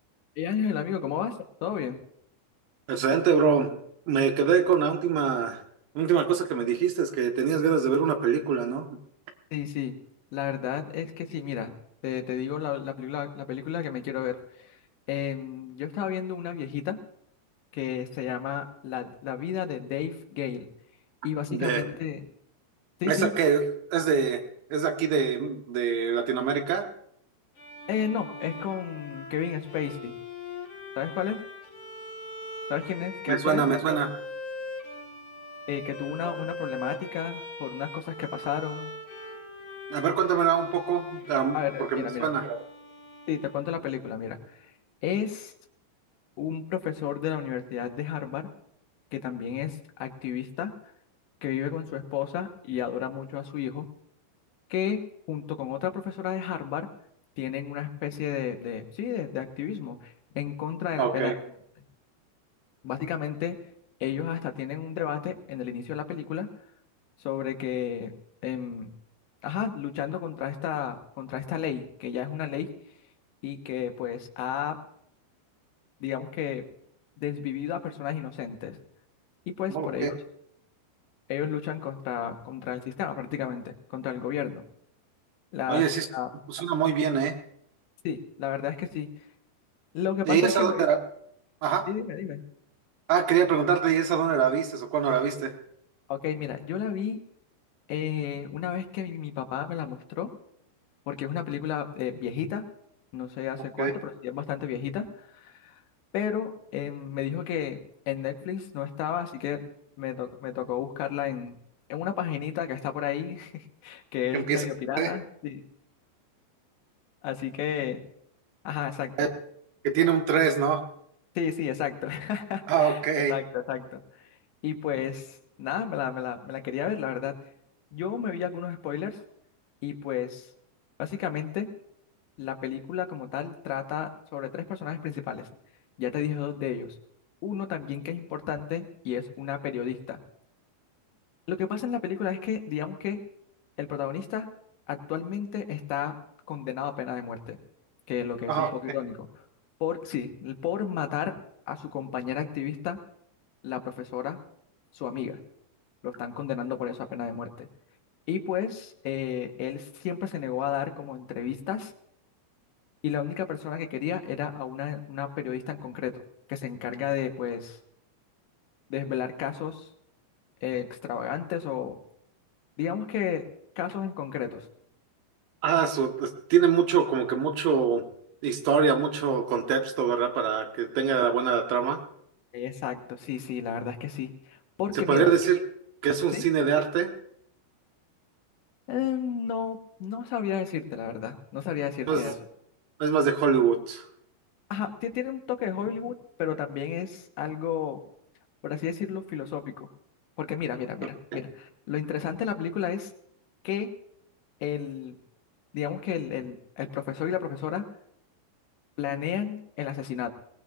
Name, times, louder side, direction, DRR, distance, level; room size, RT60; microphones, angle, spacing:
voice 1, 0.4-1.3 1.6-2.0 9.5-10.0 10.3-11.7 12.0-14.4 14.7-14.8 15.1-17.0 17.7-20.7 21.2-22.2 23.0-23.3 27.9-30.2 31.0-31.4 32.7-33.6 35.7-38.9 41.5-42.3 43.3-44.4 45.0-45.5 46.4-48.4 49.1-50.7 51.4-53.9 54.7-55.0 55.3-56.9 57.4-61.4 62.8-63.6 64.0-66.5 67.2-68.1 68.4-68.9 69.4-72.7 73.4-74.8 76.0-76.6 77.2-78.8 79.5-80.2 81.3-84.6 85.5-85.8 86.1-86.3 88.0-89.1 89.9-90.9 91.9-92.4 96.1-97.2 97.9-100.3 101.1-102.6 103.1-105.7 106.1-107.8 108.1-109.6 110.0-111.6 111.9-115.6 117.2-118.0 118.6-119.1 121.4-123.0 123.3-124.0 124.6-127.3 127.9-129.2 129.8-130.5 131.0-131.7 132.4-135.5 136.0-137.0 137.4-140.2 141.5-143.2 143.8-144.5 144.9-146.1 146.5-147.6 148.1-149.3 149.8-151.4 151.7-153.0 153.6-154.4 154.9-155.4 156.0-157.7 158.3-161.9 163.0-166.2 166.5-167.8 168.9-169.9 170.6-172.0 172.8-173.4 173.8-174.7 182.5-185.3 186.3-186.4 188.9-192.3 194.7-198.0 198.6-199.9 200.4-203.1 203.6-203.9 204.6-205.2 205.7-207.8 209.0-210.3, left 9 dB, 90° left, 5 dB, 3.4 m, -32 dB
voice 2, 2.9-3.8 4.1-5.6 6.0-9.0 21.5-21.8 23.1-23.7 23.9-24.4 24.7-26.9 33.3-34.1 39.9-41.6 41.9-42.6 61.0-61.3 79.7-80.1 85.7-86.1 86.5-87.4 90.3-91.0 91.6-91.9 93.1-95.5 103.8-103.9 114.3-114.7 115.0-115.2 119.2-119.3 119.9-120.8 122.7-123.3 148.5-148.7 175.6-178.0 178.4-182.0 184.9-185.6 186.0-187.1 192.1-192.3 193.0-194.0, right 7 dB, 85° right, 4 dB, 3.6 m, -24 dB
Bowed string instrument, 27.6-44.1, left 2 dB, 60° left, 1.4 m, -41 dB
22.0 x 19.0 x 2.5 m, 0.70 s
omnidirectional pair, 5.0 m